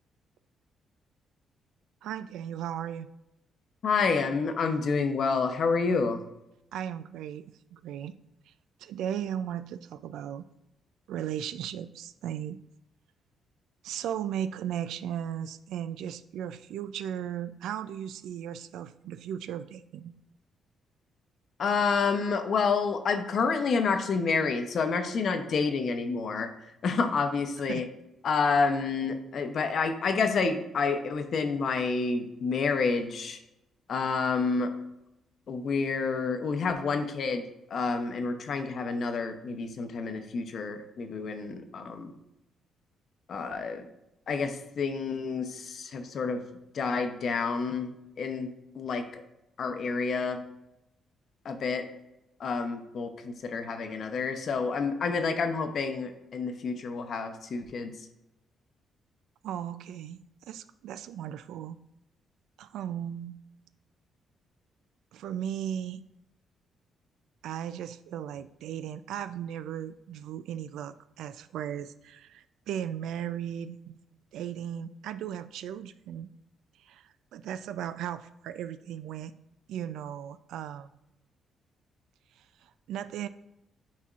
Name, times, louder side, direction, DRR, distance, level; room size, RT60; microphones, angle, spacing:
voice 1, 2.0-3.1 6.7-8.2 8.5-8.6 8.8-10.4 11.1-12.6 13.8-20.1 27.7-27.9 59.4-61.8 62.6-63.4 65.1-66.0 67.4-74.0 74.3-76.3 76.8-79.3 79.7-80.9 82.4-83.3, right 10 dB, 90° right, 13 dB, 0.3 m, -36 dB
voice 2, 3.8-6.2 21.6-26.5 26.8-27.9 28.2-33.4 33.9-34.7 35.5-42.1 43.3-43.9 44.3-46.4 46.7-49.2 49.6-50.4 51.4-51.9 52.4-58.0, left 4 dB, 50° left, 7 dB, 0.7 m, -29 dB
9.7 x 4.2 x 2.4 m, 0.87 s
cardioid pair, 135°, 0 cm